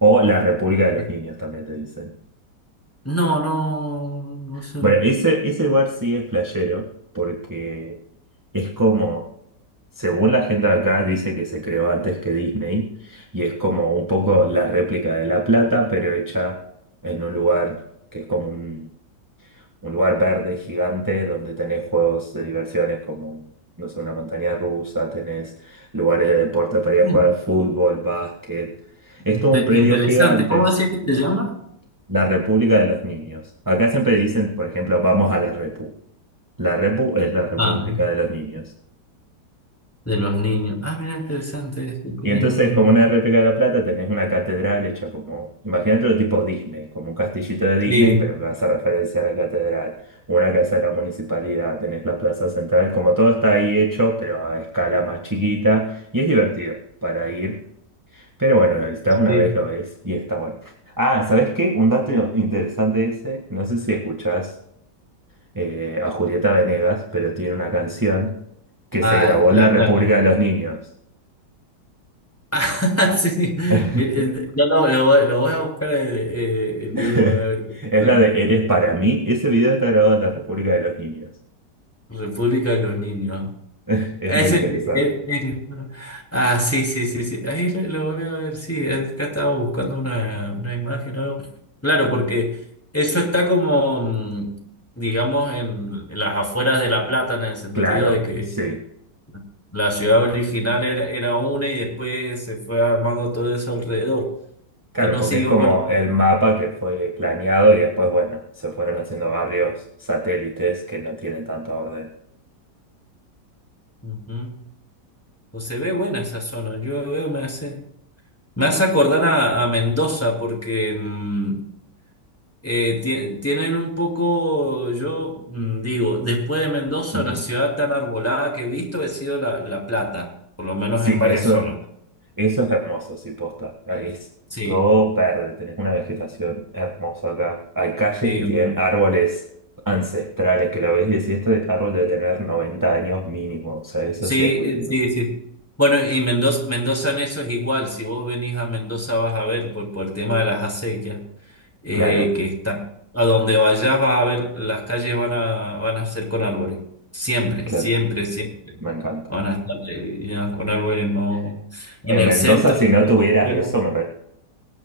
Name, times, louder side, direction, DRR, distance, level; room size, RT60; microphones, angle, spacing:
voice 1, 0.0-2.1 4.6-6.9 7.1-8.0 8.5-9.3 10.0-16.6 17.0-17.8 18.1-18.9 19.8-23.4 23.8-28.7 29.1-30.6 32.1-35.9 36.6-38.6 42.2-49.9 50.3-57.6 58.1-64.5 65.5-68.3 68.9-70.8 73.7-74.1 76.9-77.4 77.7-81.3 83.9-85.0 97.7-98.2 98.6-98.8 104.9-112.1 127.1-127.4 131.0-131.6 132.4-134.3 134.6-139.4 139.8-144.9 151.9-152.3 157.7-157.9 158.8-159.3 162.1-164.0, right 1 dB, 10° right, 1 dB, 1.5 m, -20 dB
voice 2, 3.0-4.9 27.0-27.2 29.3-31.6 37.6-38.0 40.1-42.8 47.9-48.3 59.3-59.5 69.0-70.1 72.5-77.6 78.0-78.1 82.1-83.5 84.3-91.5 91.8-92.6 92.9-94.5 95.0-98.5 99.7-104.4 105.0-105.8 114.0-114.6 115.5-117.8 118.6-121.6 122.6-130.3 130.6-131.8 134.5-134.8 138.2-138.7 144.2-145.4 145.8-151.2 151.8-152.8 153.1-156.8 157.1-158.8 159.3-162.8 163.4-163.7, equal, 10° left, 0 dB, 2.5 m, -22 dB
25.5 x 8.9 x 2.3 m, 0.73 s
omnidirectional pair, 1.9 m